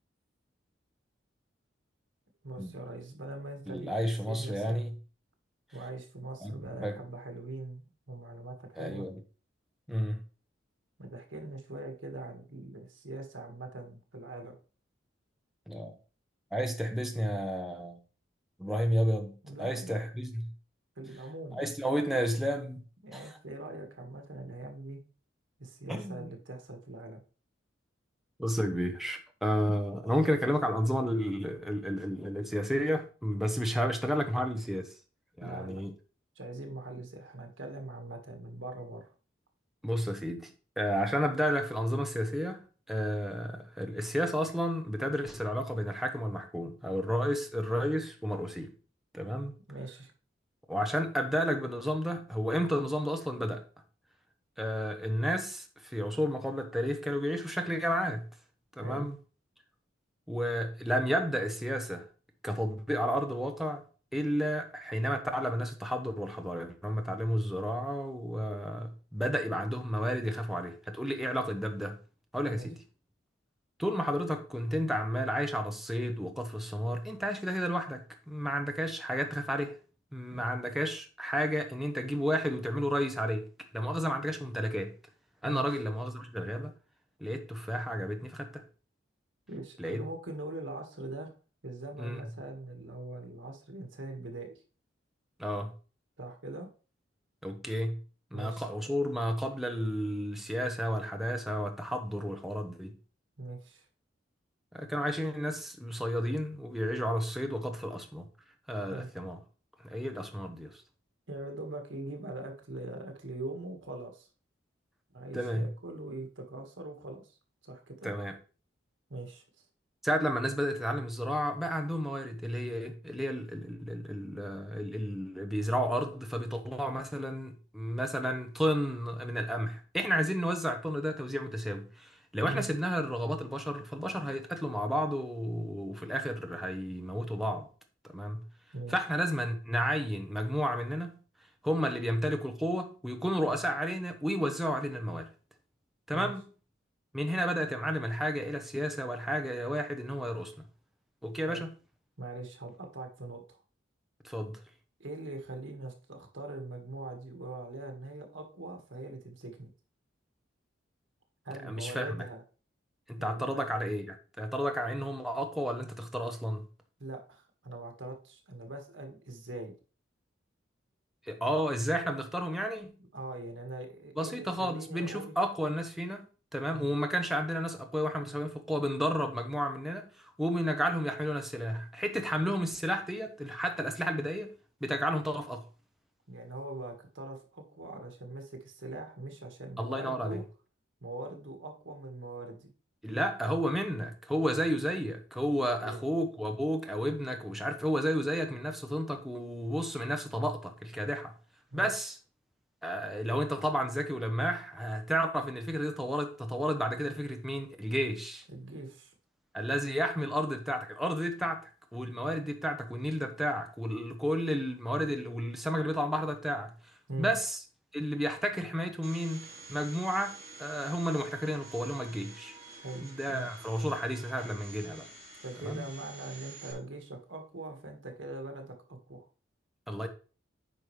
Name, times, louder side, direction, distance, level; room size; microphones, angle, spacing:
voice 1, 2.4-3.9 4.3-4.8 5.7-9.1 11.0-14.6 19.4-20.0 21.0-21.6 23.0-25.0 25.6-27.2 35.4-35.8 36.4-39.1 49.7-50.1 58.8-59.1 72.5-72.7 80.3-80.4 85.4-85.7 89.5-91.3 91.6-94.6 96.2-96.7 98.3-98.6 103.4-103.9 108.9-109.1 111.3-114.3 115.1-117.3 117.6-118.1 119.1-119.4 132.4-132.7 138.7-138.9 146.1-146.3 151.5-151.6 152.2-153.6 155.0-159.7 161.4-162.4 163.2-163.6 167.0-169.7 173.1-175.3 176.7-177.0 186.3-190.4 191.0-192.7 195.8-196.0 201.7-201.9 208.5-209.1 217.1-217.4 222.8-223.5 225.4-229.3, right 2 dB, 80° right, 1.8 m, -42 dB
voice 2, 3.7-4.9 6.4-7.0 8.8-9.2 9.9-10.2 15.7-15.9 16.5-18.0 18.6-20.5 21.5-22.8 23.1-23.4 25.9-26.3 28.4-34.9 35.4-35.9 39.8-48.7 49.1-49.5 50.7-53.6 54.6-58.2 58.8-59.2 60.3-62.0 62.4-63.8 64.1-72.0 72.3-72.8 73.8-79.8 80.1-83.5 83.7-84.9 85.4-86.7 87.2-88.6 89.8-90.0 92.0-92.2 95.4-95.7 97.4-98.0 98.3-102.9 104.7-108.3 108.7-109.4 109.8-110.8 115.3-115.7 118.0-118.3 120.0-137.7 138.1-138.4 138.9-141.2 141.6-145.3 146.1-146.5 147.1-150.5 151.2-151.7 154.2-154.6 161.6-162.2 163.1-166.6 171.2-172.9 174.2-176.2 176.5-184.5 184.8-185.6 189.8-190.4 193.0-201.3 201.7-202.2 202.8-208.5 209.5-216.7 217.2-217.6 217.9-222.5 223.0-225.1 225.6-225.9 229.9-230.1, equal, ahead, 0.9 m, -32 dB
Domestic sounds home sounds, 219.0-226.7, right 3 dB, 35° right, 2.2 m, -49 dB
9.1 x 5.3 x 3.2 m
head